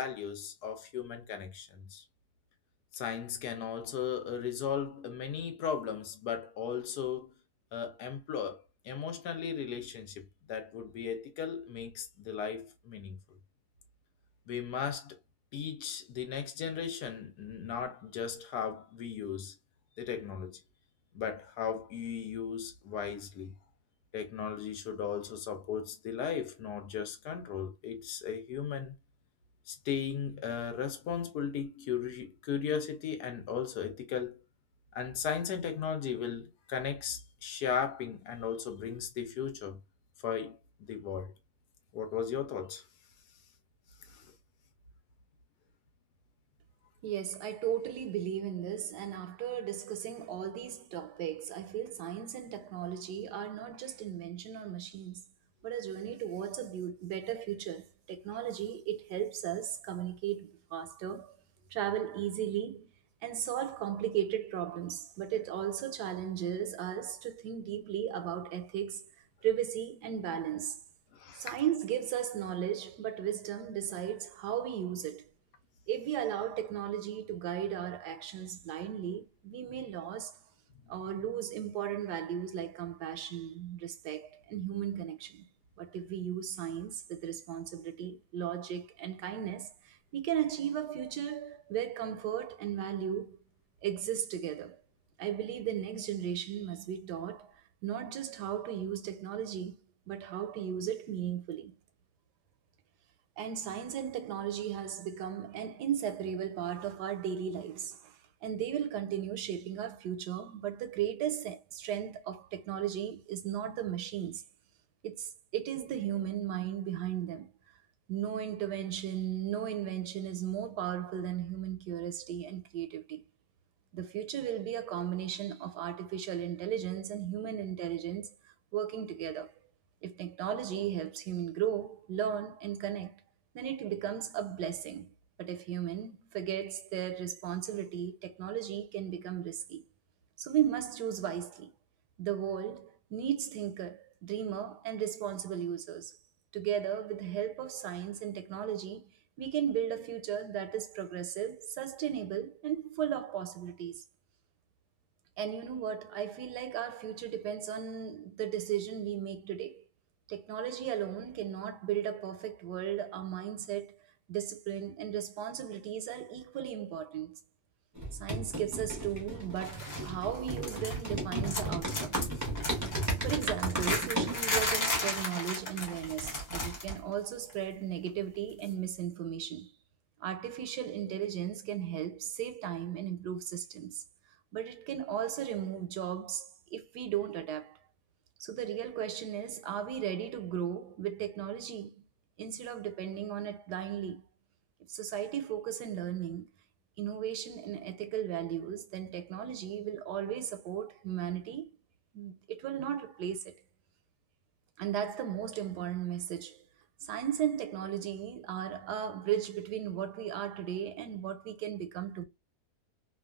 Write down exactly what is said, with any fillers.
values of human connections. Science can also uh, resolve many problems, but also uh, employ emotionally relationship that would be ethical makes the life meaningful. We must teach the next generation not just how we use the technology, but how we use wisely. Technology should also support the life, not just control. It's a human staying uh, responsibility, curi- curiosity, and also ethical. And science and technology will connect, shaping, and also brings the future for the world. What was your thoughts? Yes, I totally believe in this. And after discussing all these topics, I feel science and technology are not just invention or machines, but a journey towards a beau- better future. Technology, it helps us communicate faster, travel easily, and solve complicated problems. But it also challenges us to think deeply about ethics, privacy, and balance. Science gives us knowledge, but wisdom decides how we use it. If we allow technology to guide our actions blindly, we may lose or lose important values like compassion, respect, and human connection. But if we use science with responsibility, logic, and kindness, we can achieve a future where comfort and value exist together. I believe the next generation must be taught not just how to use technology, but how to use it meaningfully. And science and technology has become an inseparable part of our daily lives. And they will continue shaping our future. But the greatest se- strength of technology is not the machines, it's, it is the human mind behind them. No intervention, no invention is more powerful than human curiosity and creativity. The future will be a combination of artificial intelligence and human intelligence working together. If technology helps human grow, learn, and connect, then it becomes a blessing. But if human forgets their responsibility, technology can become risky. So we must choose wisely. The world needs thinker, dreamer, and responsible users. Together, with the help of science and technology, we can build a future that is progressive, sustainable, and full of possibilities. And you know what? I feel like our future depends on the decision we make today. Technology alone cannot build a perfect world. Our mindset, discipline, and responsibilities are equally important. Science gives us tools, but how we use them defines the outcome. For example, social media can spread knowledge and awareness, but it can also spread negativity and misinformation. Artificial intelligence can help save time and improve systems, but it can also remove jobs if we don't adapt. So, the real question is, are we ready to grow with technology instead of depending on it blindly? If society focuses on learning, innovation, and ethical values, then technology will always support humanity. It will not replace it. And that's the most important message. Science and technology are a bridge between what we are today and what we can become tomorrow.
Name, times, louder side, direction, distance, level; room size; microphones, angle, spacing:
voice 1, 0.0-2.0 2.9-7.3 7.7-13.2 14.5-15.2 15.5-19.5 20.0-20.6 21.1-23.5 24.1-28.9 29.7-34.4 34.9-39.8 40.2-41.3 41.9-42.8 44.1-44.3 71.1-71.5, left 7 dB, 75° left, 1.1 m, -36 dB
voice 2, 47.0-55.2 55.6-61.3 61.7-62.9 63.2-69.1 69.4-70.8 71.3-75.3 75.9-80.3 80.9-85.4 85.8-93.4 93.8-94.8 95.2-97.5 97.8-99.8 100.1-101.7 103.4-108.2 108.4-114.4 115.0-117.5 118.1-123.2 123.9-128.3 128.7-129.5 130.0-133.2 133.5-135.1 135.4-139.8 140.4-141.7 142.2-146.2 146.5-149.1 149.4-154.0 155.4-159.8 160.3-164.0 164.3-167.4 168.2-172.2 173.2-179.7 180.2-184.0 184.5-187.8 188.4-192.0 192.4-194.3 194.9-196.5 197.0-201.7 202.1-203.5 204.8-206.6 207.0-212.2, right 10 dB, 80° right, 1.2 m, -36 dB
sound 1, 167.9-174.4, right 1 dB, 20° right, 0.4 m, -35 dB
sound 2, 169.6-170.1 170.3-171.2 171.4-177.0 177.3-177.5 178.6-178.7, left 2 dB, 45° left, 1.0 m, -35 dB
2.8 x 2.3 x 2.3 m
omnidirectional pair, 1.8 m